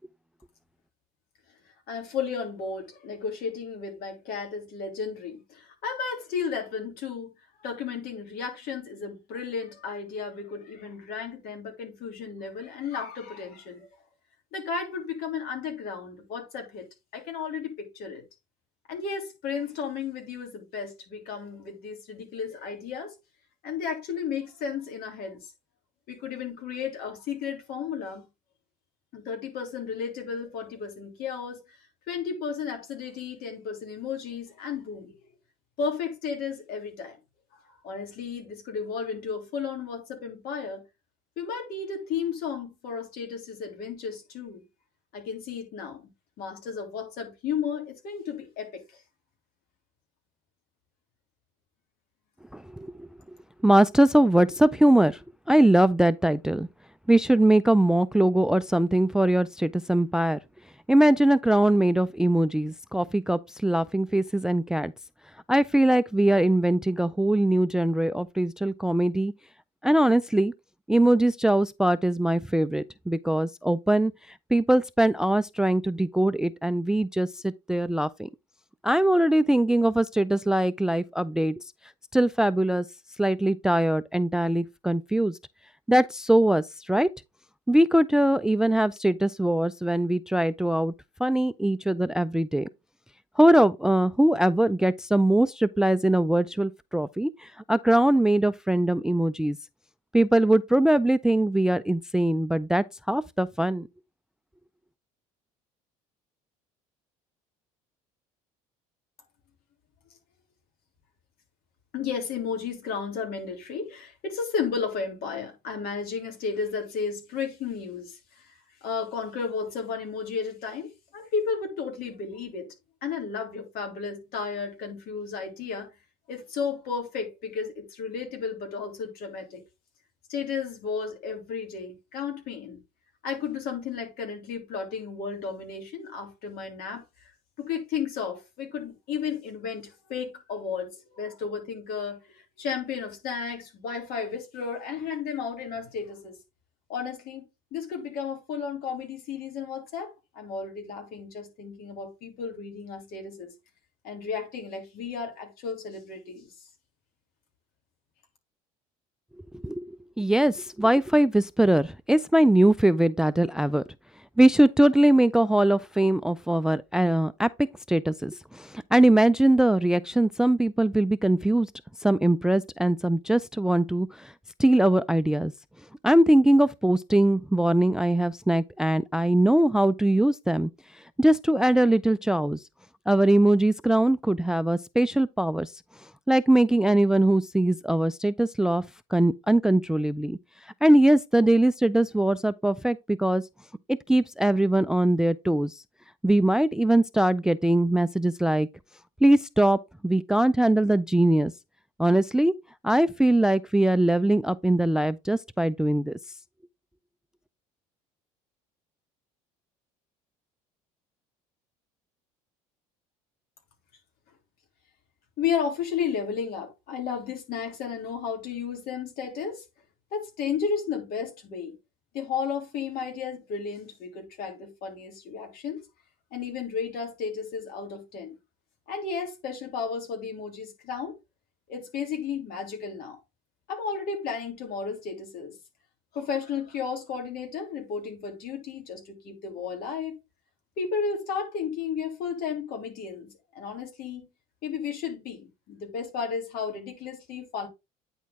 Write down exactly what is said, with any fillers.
I'm fully on board. Negotiating with my cat is legendary. I might steal that one too. Documenting reactions is a brilliant idea. We could even rank them by confusion level and laughter potential. The guide would become an underground WhatsApp hit. I can already picture it. And yes, brainstorming with you is the best. We come with these ridiculous ideas and they actually make sense in our heads. We could even create a secret formula: thirty percent relatable, forty percent chaos, twenty percent absurdity, ten percent emojis, and boom. Perfect status every time. Honestly, this could evolve into a full on WhatsApp empire. We might need a theme song for our statuses adventures too. I can see it now. Masters of WhatsApp humor, it's going to be epic. Masters of WhatsApp Humor. I love that title. We should make a mock logo or something for your status empire. Imagine a crown made of emojis, coffee cups, laughing faces, and cats. I feel like we are inventing a whole new genre of digital comedy. And honestly, emojis chow's part is my favorite because open people spend hours trying to decode it and we just sit there laughing. I'm already thinking of a status like life updates, still fabulous, slightly tired, entirely confused. That's so us, right? We could uh, even have status wars when we try to out funny each other every day. Whoever, uh, whoever gets the most replies in a virtual trophy, a crown made of random emojis. People would probably think we are insane, but that's half the fun. Yes, emojis crowns are mandatory. It's a symbol of an empire. I'm managing a status that says breaking news. Uh, conquer WhatsApp one emoji at a time, and people would totally believe it. And I love your fabulous, tired, confused idea. It's so perfect because it's relatable but also dramatic. Status was every day. Count me in. I could do something like currently plotting world domination after my nap. To kick things off, we could even invent fake awards: best overthinker, champion of snacks, Wi Fi whisperer, and hand them out in our statuses. Honestly, this could become a full on comedy series in WhatsApp. I'm already laughing just thinking about people reading our statuses and reacting like we are actual celebrities. Yes, Wi Fi Whisperer is my new favorite title ever. We should totally make a hall of fame of our uh, epic statuses. And imagine the reaction. Some people will be confused, some impressed, and some just want to steal our ideas. I'm thinking of posting warning I have snacked and I know how to use them just to add a little chows. Our emojis crown could have a special powers like making anyone who sees our status laugh con- uncontrollably. And yes, the daily status wars are perfect because it keeps everyone on their toes. We might even start getting messages like, please stop, we can't handle the genius. Honestly, I feel like we are leveling up in the life just by doing this. We are officially leveling up. I love these snacks and I know how to use them status. That's dangerous in the best way. The Hall of Fame idea is brilliant. We could track the funniest reactions and even rate our statuses out of ten. And yes, special powers for the emojis crown. It's basically magical now. I'm already planning tomorrow's statuses. Professional chaos coordinator reporting for duty just to keep the war alive. People will start thinking we are full time comedians, and honestly, maybe we should be. The best part is how ridiculously fun.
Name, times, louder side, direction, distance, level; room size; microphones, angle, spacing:
voice 1, 1.9-7.3 7.6-13.9 14.5-16.8 17.1-18.2 18.9-23.1 23.6-25.5 26.1-28.3 29.1-31.6 32.1-35.2 35.8-37.2 37.8-40.8 41.4-44.6 45.1-46.1 46.4-49.0 111.9-118.5 118.8-122.7 123.0-125.9 126.3-129.6 130.3-132.8 133.2-137.3 137.6-146.3 146.9-147.4 147.7-153.5 154.0-156.5 215.4-219.6 220.1-221.7 222.1-225.8 226.3-228.3 228.9-231.1 231.7-233.2 233.7-235.5 236.1-240.2 240.8-244.3 244.6-247.7, left 6 dB, 65° left, 3.1 m, -33 dB
voice 2, 52.5-53.1 53.6-55.2 55.5-56.7 57.1-60.4 60.9-64.9 65.5-69.3 69.8-70.5 70.9-74.1 74.5-78.3 78.8-81.5 82.1-82.8 83.2-85.4 85.9-87.1 87.7-90.9 91.2-92.7 93.4-99.6 100.1-103.9 159.5-163.8 164.4-167.5 167.9-171.7 172.0-174.3 174.6-175.5 176.0-180.7 181.2-182.6 183.1-185.7 186.3-188.8 189.1-190.4 190.8-193.4 193.9-195.8 196.2-198.7 199.2-201.5 202.0-202.5 202.8-206.2, right 1 dB, 5° right, 0.4 m, -22 dB
9.3 x 4.5 x 3.6 m
supercardioid pair, 85°, 17 cm